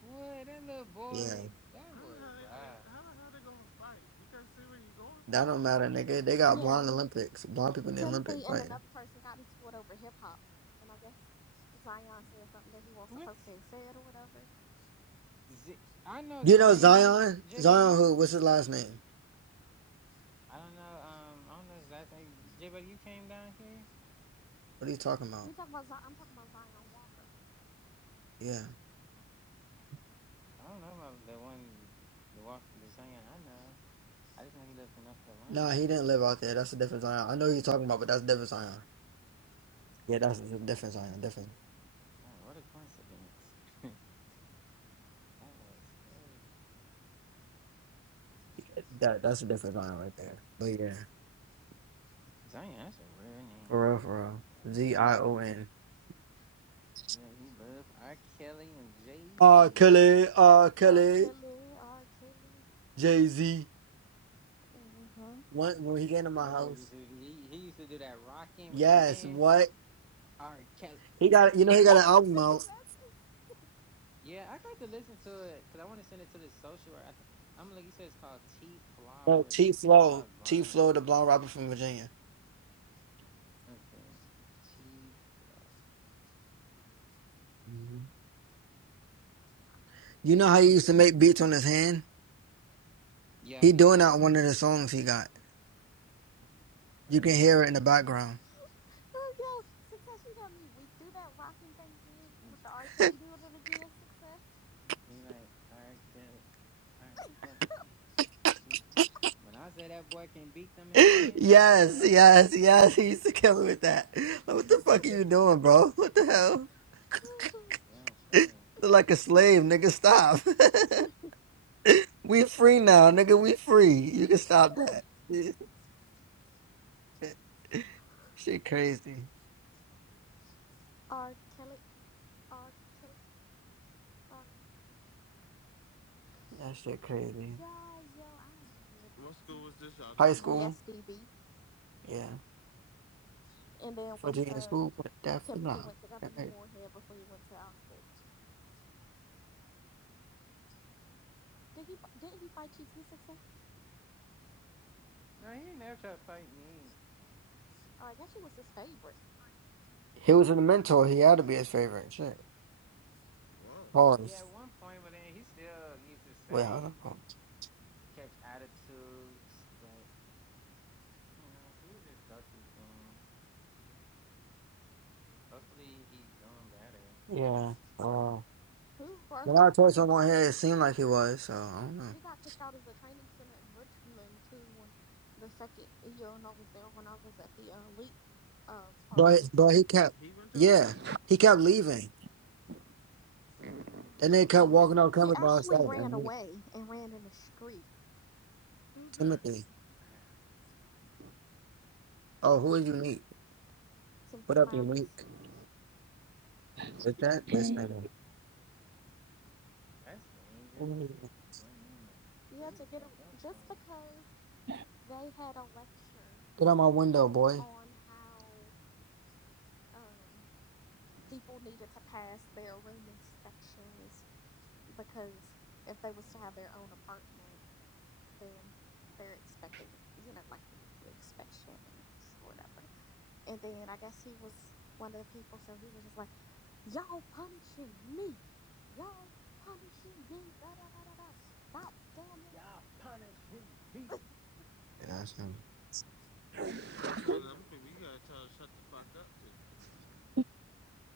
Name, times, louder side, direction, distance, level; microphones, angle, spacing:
voice 1, 0.0-2.9 12.2-12.3 13.1-13.3 15.5-15.8 16.0-18.0 20.5-23.9 30.6-31.9 32.3-33.8 34.4-35.9 40.2-40.9 42.2-44.0 45.4-46.5 52.4-53.9 57.1-59.9 66.4-69.4 70.4-71.0 72.0-72.2 72.5-72.6 74.2-77.2 77.6-80.8 83.7-84.2 84.6-85.2 85.5-85.7 93.4-94.2 97.1-98.4 102.4-102.6 105.0-106.5 107.0-107.6 108.7-108.8 109.4-112.1 117.9-118.6 155.4-157.0 164.2-166.9 167.8-170.1 171.3-173.2 175.5-177.2 179.8-180.1 199.9-200.4 207.4-208.3 210.0-211.0 211.4-212.3 212.6-213.8 226.3-226.8 242.5-244.1, equal, 5° right, 3.5 m, -53 dB
voice 2, 1.9-5.3 11.5-11.8 12.7-12.9 14.6-14.9 20.1-20.4 21.8-21.9 24.8-25.0 26.9-27.0 33.6-33.7 34.2-34.4 38.0-38.1 39.8-39.9 41.0-41.3 43.6-43.8 44.9-45.0 46.1-46.2 48.4-49.0 50.2-50.3 51.2-51.3 52.1-52.2 56.8-57.5 62.6-62.7 63.7-63.8 70.3-70.4 80.6-80.7 83.3-83.5 84.0-84.3 85.7-86.2 86.8-88.1 88.4-88.6 89.7-89.9 93.3-93.4 105.1-105.3 121.8-121.9 125.8-126.4 127.7-128.0 128.2-128.6 129.3-129.4 130.4-130.9 134.8-135.3 136.0-137.0 138.6-138.8 139.2-140.7 143.4-143.6 148.2-148.3 150.7-150.8 154.5-154.6 157.7-157.9 159.4-159.5 163.0-163.2 163.5-164.0 177.7-177.8 189.9-191.0 193.5-193.6 198.9-199.4 201.0-201.9 205.5-205.6 239.5-239.7 241.4-241.5 247.1-249.6, left 3 dB, 90° left, 6.0 m, -56 dB
voice 3, 5.3-8.2 16.4-19.0 24.8-25.5 28.4-28.7 35.5-38.8 40.1-41.5 48.9-51.0 53.7-54.4 54.6-55.7 59.4-61.3 63.0-63.6 65.5-66.7 68.7-69.7 71.2-72.6 79.3-82.1 87.7-88.1 90.2-92.0 93.6-95.3 97.1-98.4 103.0-103.1 108.4-109.1 110.9-116.7 117.1-117.5 118.3-118.5 118.8-121.1 121.8-124.9 125.3-125.5 127.2-127.3 127.7-127.9 128.4-129.3 136.6-137.6 140.2-140.7 142.1-142.4 144.2-144.4 144.7-144.9 145.2-145.7 146.4-146.5 160.2-162.3 163.9-164.3 166.5-167.1 177.3-178.4 179.5-182.1 189.2-190.1 190.5-190.9 191.4-192.1 194.2-195.9 199.2-199.6 202.4-203.2 204.5-205.1 207.0-207.6 210.8-211.2 216.6-217.6 245.0-245.5 245.9-246.0, right 8 dB, 75° right, 0.3 m, -24 dB
voice 4, 6.1-6.9 7.6-10.4 10.8-11.1 11.7-14.5 25.4-27.3 54.5-55.1 56.4-56.5 60.8-62.6 64.7-65.4 71.9-72.0 72.3-73.1 73.5-73.6 89.7-90.0 98.5-99.6 99.9-103.9 104.2-104.4 107.2-107.8 117.2-118.2 121.0-121.3 124.7-125.0 128.0-128.4 131.1-131.8 132.5-132.7 133.0-133.2 134.3-134.5 136.3-136.5 136.8-137.3 137.6-139.1 139.5-139.6 140.4-141.3 143.5-144.8 145.4-148.0 151.7-153.4 158.0-159.1 177.5-177.8 179.0-179.7 182.1-184.9 185.4-188.1 188.7-189.5 194.0-194.2 195.2-197.8 204.3-204.9 209.3-209.4 212.5-214.3 215.0-216.4 217.6-218.7 219.9-220.4 221.3-224.1 224.9-225.5 225.9-227.6 228.4-228.7 229.1-229.9 230.2-231.8 232.2-233.1 233.5-236.6 236.9-238.4 238.9-239.3 239.6-241.3 241.7-242.6 244.1-244.2, left 2 dB, 20° left, 2.2 m, -49 dB
voice 5, 190.8-191.2 192.7-192.8 193.6-194.7 201.2-201.3 205.2-205.7 206.8-207.1 207.5-207.9 214.7-214.8 221.1-221.3 229.7-229.9 245.4-245.5 246.5-247.4 249.8-250.1 250.4-250.5, right 3 dB, 55° right, 0.9 m, -38 dB
head